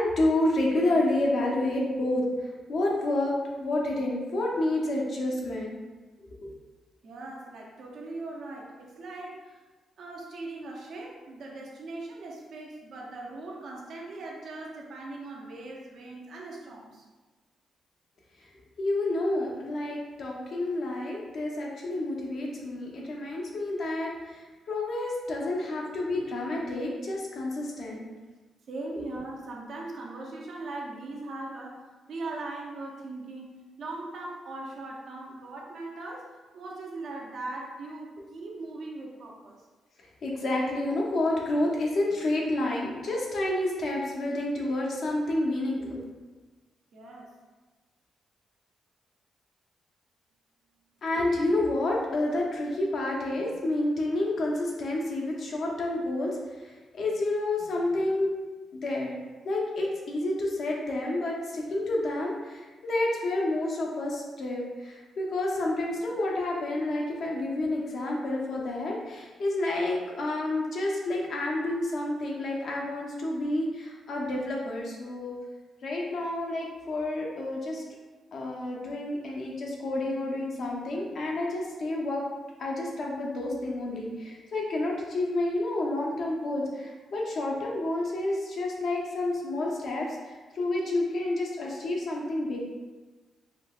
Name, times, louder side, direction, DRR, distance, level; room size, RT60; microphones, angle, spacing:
voice 1, 0.0-5.8 6.4-6.5 18.8-28.1 29.0-29.1 40.2-46.0 51.0-58.3 58.7-59.2 59.4-75.4 75.8-77.8 78.3-82.2 82.6-92.6, left 1 dB, 65° left, -2 dB, 0.7 m, -29 dB
voice 2, 7.0-9.6 10.0-17.1 28.7-39.7 46.9-47.4, right 2 dB, 70° right, -1 dB, 0.6 m, -40 dB
3.7 x 2.3 x 2.2 m, 1.3 s
cardioid pair, 70°, 0 cm